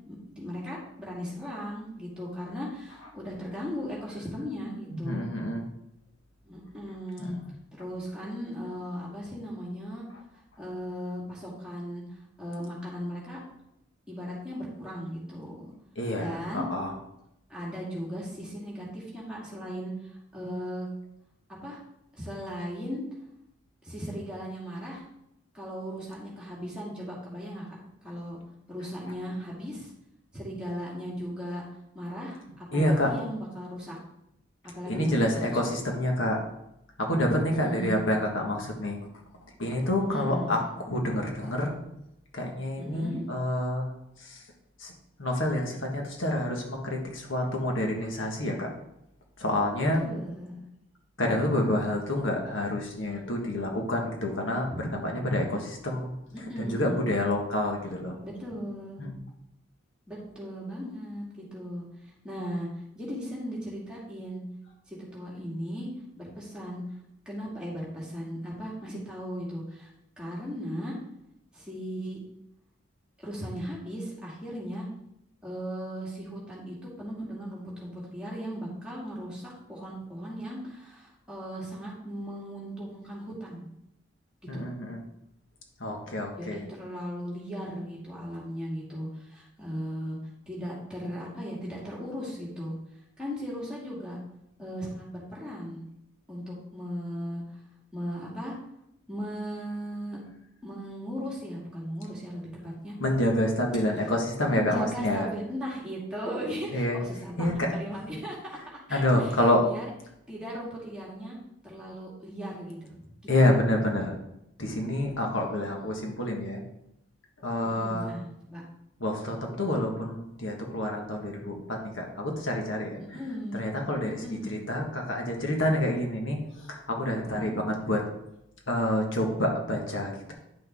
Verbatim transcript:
mereka berani serang gitu karena udah terganggu ekosistemnya gitu. Mm-hmm. Mm-hmm. Terus kan uh, apa sih namanya uh, pasokan uh, makanan mereka ibaratnya berkurang gitu. Iya. Dan uh-uh. ada juga sisi negatifnya Kak, selain uh, apa selain si serigalanya marah kalau rusaknya kehabisan. Coba kebayang nggak Kak kalau rusaknya habis, serigalanya juga marah, apa iya, yang bakal rusak? Apalagi ini jelas ekosistemnya Kak. Aku dapat nih Kak dari apa yang Kakak maksud nih. Ini tuh kalau aku denger-denger kayaknya ini uh, novel yang sifatnya tuh secara harus mengkritik suatu modernisasi ya Kak. Soalnya kadang tuh beberapa hal tuh nggak harusnya itu dilakukan gitu karena berdampaknya pada ekosistem dan juga budaya lokal gitu loh. Betul, hmm. betul banget gitu. Nah, jadi di sana diceritain si tetua ini berpesan, kenapa eh berpesan apa ngasih tahu itu karena si rusaknya habis, akhirnya eh, si hutan itu penuh dengan rumput-rumput liar yang bakal merusak pohon-pohon yang eh, sangat menguntungkan hutan gitu. Oke oke. Jadi terlalu liar gitu alamnya gitu, eh, tidak ter apa ya tidak terurus gitu. Kan si rusa juga eh, sangat berperan untuk me, me, apa, me, mengurus ya bukan mengurus ya lebih tepatnya menjaga stabilan ekosistem ya Kak maksudnya. Nah itu yeah. susah banget yeah, kalimatnya. Aduh kalau ya, tidak rumput liarnya terlalu liar gitu. Iya yeah, benar-benar. Di sini ah, kalau boleh aku simpulin ya, uh, nah, Wolf Totem tuh walaupun dia tuh keluaran tahun dua ribu empat nih Kak, aku tuh cari-cari ya. Hmm. Ternyata kalau dari segi cerita, kakak aja ceritanya kayak gini nih, aku udah tertarik banget buat uh, coba baca gitu.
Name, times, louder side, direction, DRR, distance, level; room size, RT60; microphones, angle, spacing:
voice 1, 0.1-5.2 6.4-7.4 7.7-10.0 10.3-12.0 12.4-13.4 14.1-15.7 16.2-16.7 17.5-19.9 20.3-20.9 21.6-21.8 22.1-23.0 23.8-25.0 25.5-27.6 28.0-28.4 28.7-29.9 30.3-31.6 31.9-34.0 34.7-35.6 37.5-38.0 40.1-40.7 42.8-43.3 49.9-50.6 54.7-54.8 56.3-57.0 58.2-59.0 60.1-61.8 62.2-62.7 62.9-64.4 64.9-65.9 66.2-66.8 67.3-69.9 70.2-70.9 71.5-72.2 73.2-74.8 75.4-83.7 84.5-84.7 86.4-90.2 90.5-92.8 93.2-94.2 94.6-95.8 96.3-97.4 97.9-98.5 99.1-100.2 100.6-103.0 104.0-104.1 104.5-108.6 108.9-109.4 109.6-109.9 110.3-111.4 111.6-113.1 115.2-115.7 117.6-118.6 123.0-123.7 124.2-124.7 127.1-127.5, equal, 5° right, -6 dB, 2.4 m, -37 dB
voice 2, 4.9-5.6 7.2-7.5 16.0-16.9 32.7-33.1 34.9-36.4 37.0-39.0 39.6-40.6 40.9-41.7 42.3-43.9 44.2-44.4 44.8-44.9 45.2-48.7 49.4-50.0 51.2-56.1 56.7-58.1 59.0-59.1 84.5-85.0 85.8-86.6 103.0-105.3 106.7-107.0 107.4-107.7 108.9-109.6 113.3-114.1 114.6-116.6 117.4-118.1 119.0-123.0 123.5-126.4 126.7-128.0 128.7-130.3, left 1 dB, 80° left, 1 dB, 1.6 m, -28 dB
10.5 x 6.1 x 3.7 m, 0.82 s
head